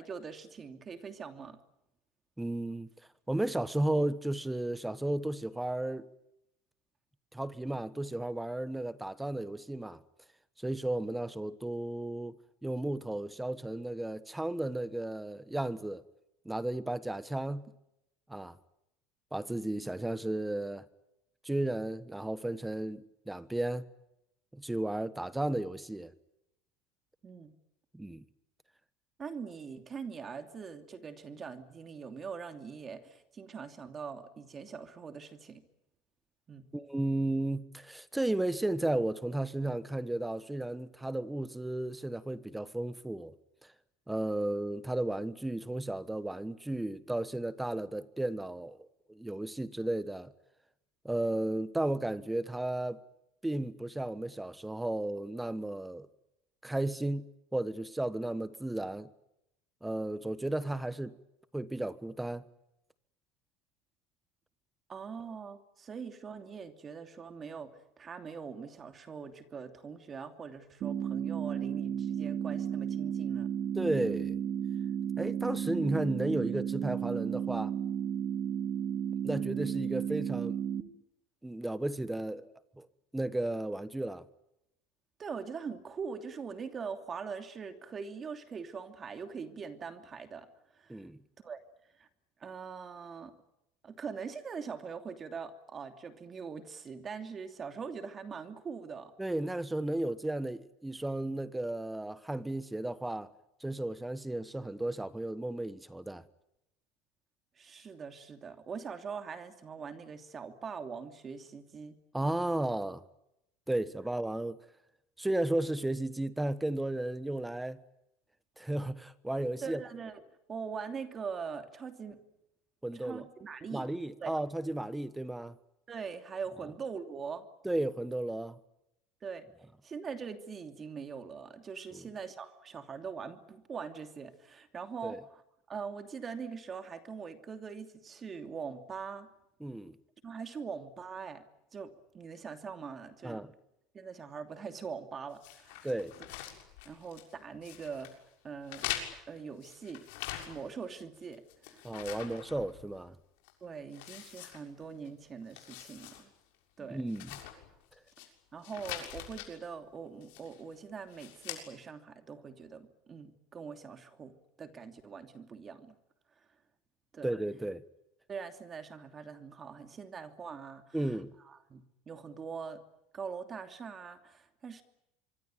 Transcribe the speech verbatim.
旧的事情可以分享吗？嗯，我们小时候就是小时候都喜欢儿调皮嘛，都喜欢玩儿那个打仗的游戏嘛，所以说我们那时候都用木头削成那个枪的那个样子，拿着一把假枪啊，把自己想象是军人，然后分成两边去玩儿打仗的游戏。嗯，嗯。那你看你儿子这个成长经历，有没有让你也经常想到以前小时候的事情？嗯嗯，正因为现在我从他身上感觉到，虽然他的物资现在会比较丰富，嗯，他的玩具从小的玩具到现在大了的电脑游戏之类的，嗯，但我感觉他并不像我们小时候那么开心，或者就笑得那么自然，呃，总觉得他还是会比较孤单。哦，所以说你也觉得说没有他没有我们小时候这个同学啊，或者是说朋友啊邻里之间关系那么亲近了。对。哎，当时你看能有一个直排滑轮的话，那绝对是一个非常嗯了不起的那个玩具了。对，我觉得很酷，就是我那个滑轮是可以，又是可以双排，又可以变单排的。嗯，嗯，呃可能现在的小朋友会觉得，哦，这平平无奇，但是小时候觉得还蛮酷的。对，那个时候能有这样的一双那个旱冰鞋的话，真是我相信是很多小朋友梦寐以求的。是的，是的，我小时候还很喜欢玩那个小霸王学习机。哦，对，小霸王虽然说是学习机，但更多人用来玩游戏了。对对对，我玩那个超级魂斗罗、超级玛玛丽，对丽哦，超级玛丽，对吗？对，还有魂斗罗。对，魂斗罗。对，现在这个记忆已经没有了，就是现嗯，在小小孩儿都玩不不玩这些。然后，对。呃，我记得那个时候还跟我哥哥一起去网吧，嗯。还是网吧哎，就你能想象吗？就啊，现在小孩儿不太去网吧了，对。然后打那个呃呃游戏《魔兽世界》，啊，玩魔兽是吗？对，已经是很多年前的事情了。对，嗯。然后我会觉得我，我我现在每次回上海都会觉得，嗯，跟我小时候的感觉完全不一样了。对对，对对。虽然现在上海发展很好，很现代化啊，嗯。有很多高楼大厦啊，但是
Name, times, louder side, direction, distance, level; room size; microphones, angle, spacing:
voice 1, 0.0-1.6 27.2-27.5 29.2-35.6 36.5-36.7 64.9-73.5 85.2-90.5 90.7-91.1 91.4-91.6 92.0-92.1 92.4-93.3 93.8-99.1 107.6-111.9 119.6-120.2 120.5-122.2 122.9-123.9 124.2-124.3 125.9-127.5 129.2-129.5 129.8-135.4 135.7-139.3 140.2-141.5 141.7-143.4 143.9-145.9 146.8-148.9 149.3-150.1 150.5-151.8 153.6-156.3 156.8-157.0 158.2-165.9 167.1-167.3 168.3-171.2 171.4-172.8 173.1-174.8, right 6 dB, 25° right, 2.8 m, -42 dB
voice 2, 2.4-2.9 3.3-6.1 7.3-10.0 10.6-12.3 12.6-16.0 16.4-17.7 18.3-18.6 19.3-20.8 21.4-23.9 24.5-26.1 27.9-28.2 36.7-43.3 44.1-48.8 49.1-50.3 51.0-53.0 53.4-56.1 56.6-59.1 59.8-61.1 61.5-62.4 73.8-74.4 75.2-77.7 79.2-80.6 81.4-82.5 82.8-82.9 83.1-84.2 90.9-91.2 99.2-103.3 103.6-106.2 112.1-113.0 113.7-114.6 115.2-117.8 118.6-119.8 122.8-123.2 123.7-125.5 127.6-128.6 135.0-135.2 139.6-139.9 143.2-143.5 145.8-146.2 151.8-153.2 156.9-157.4 167.2-167.8 170.9-171.3, right 1 dB, 5° right, 1.3 m, -34 dB
sound 1, 70.8-80.8, right 9 dB, 45° right, 2.7 m, -33 dB
sound 2, 145.4-147.3 147.6-148.2 148.7-150.8 151.2-153.1 153.4-153.5 153.9-155.1 155.4-156.2 156.5-156.6 157.1-158.3 158.6-159.5 160.2-160.6 161.1-161.6, left 12 dB, 80° left, 6.6 m, -43 dB
25.5 x 24.0 x 9.0 m
supercardioid pair, 130°, 0 cm